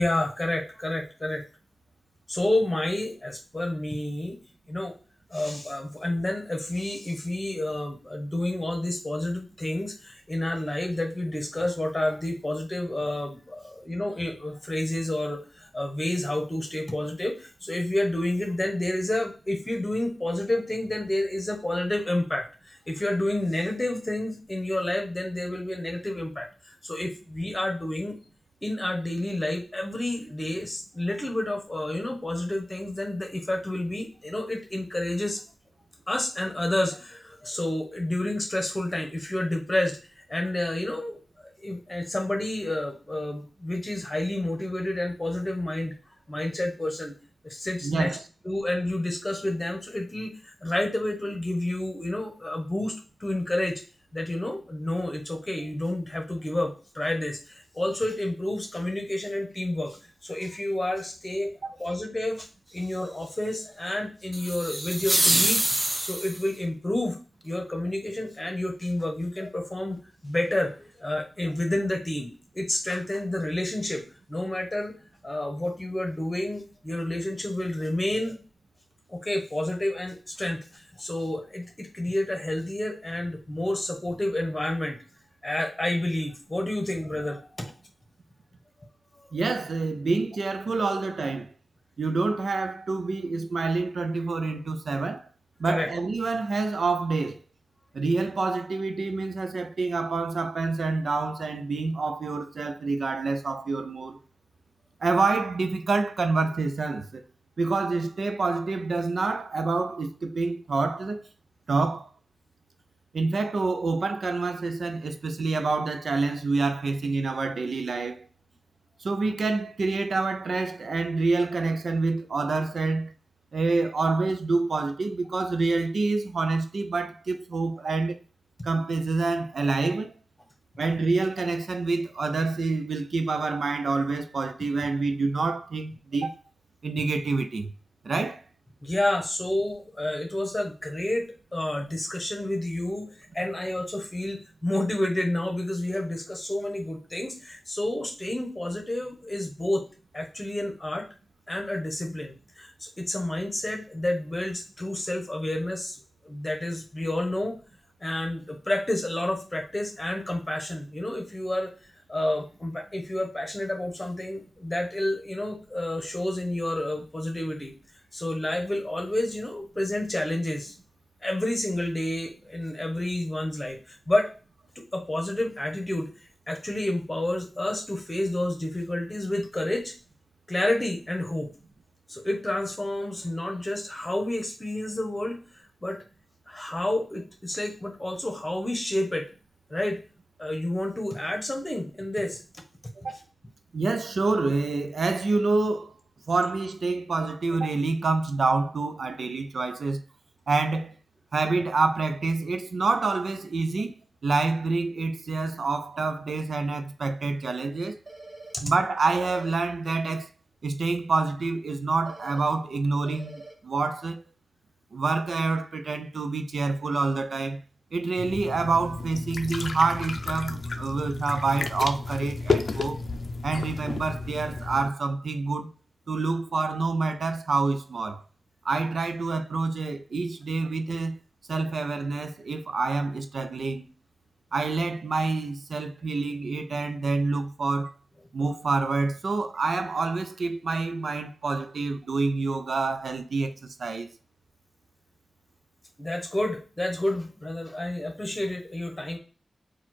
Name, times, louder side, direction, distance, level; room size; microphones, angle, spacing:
voice 1, 0.0-1.4 2.3-4.4 4.7-4.9 5.3-28.2 28.6-35.4 36.1-40.0 40.3-45.9 46.3-47.1 47.4-48.1 48.4-53.8 54.1-61.5 61.8-62.5 62.7-65.7 66.0-67.2 67.4-72.3 72.5-74.0 74.3-74.9 75.2-78.4 79.1-85.0 85.4-87.7 95.6-95.9 138.8-143.1 143.3-149.8 150.1-151.1 151.5-156.0 156.2-157.5 158.0-161.7 162.1-167.7 168.1-170.7 171.2-174.3 174.7-176.1 176.5-179.9 180.5-181.5 182.1-185.4 185.8-186.0 186.5-189.3 189.7-190.0 190.4-192.4 246.0-249.2, left 1 dB, 25° left, 1.3 m, -29 dB
voice 2, 47.8-48.2 61.6-61.7 89.3-91.5 92.0-95.3 95.6-97.4 97.9-104.2 105.0-107.3 107.6-111.3 111.7-112.1 113.1-118.3 119.0-123.1 123.5-128.2 128.6-130.1 130.8-136.3 136.8-137.7 138.0-138.4 193.0-193.2 193.7-195.9 196.3-200.0 200.5-201.0 201.3-203.9 204.2-208.0 208.6-210.3 210.6-214.2 214.9-217.6 217.9-223.0 223.4-225.7 226.1-228.2 228.6-231.2 231.5-233.9 234.5-237.9 238.3-244.1, right 3 dB, 80° right, 0.5 m, -27 dB
sound 1, 64.3-66.5, right 1 dB, 20° right, 0.5 m, -25 dB
sound 2, 208.1-208.5 209.1-209.5 212.1-212.5 213.1-213.5, right 2 dB, 40° right, 1.2 m, -44 dB
sound 3, 218.2-224.9, left 3 dB, 60° left, 0.5 m, -32 dB
4.2 x 2.4 x 4.4 m
wide cardioid pair, 75°, 0 cm